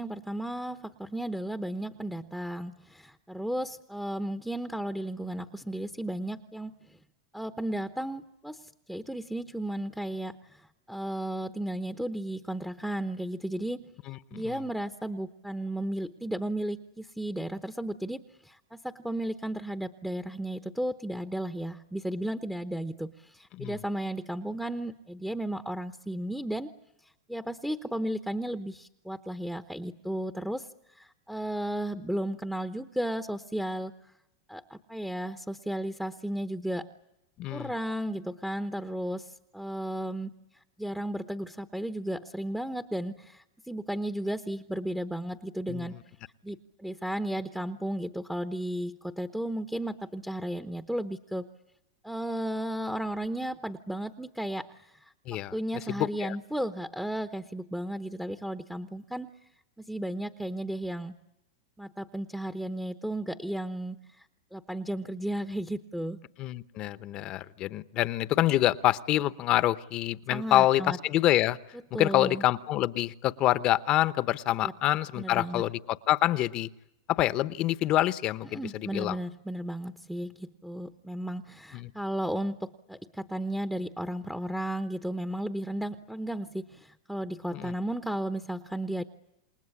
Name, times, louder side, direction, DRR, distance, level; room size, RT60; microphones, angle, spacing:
voice 1, 0.0-7.0 7.3-13.9 14.3-26.7 27.0-30.7 30.9-33.9 34.5-36.9 37.5-40.3 40.8-46.0 46.4-51.5 52.0-55.1 55.5-59.3 59.9-61.1 61.8-66.2 70.3-71.0 71.9-72.4 74.6-74.7 75.2-75.6 78.5-89.0, right 1 dB, ahead, 9 dB, 0.9 m, -34 dB
voice 2, 14.1-14.6 23.5-23.7 37.4-37.7 45.7-45.9 55.3-55.5 56.0-56.4 66.4-71.6 71.9-76.7 77.1-79.2 81.7-81.9 87.5-87.7, left 14 dB, 40° left, 15 dB, 1.0 m, -26 dB
28.5 x 19.5 x 9.9 m, 0.88 s
hypercardioid pair, 120°, 2 cm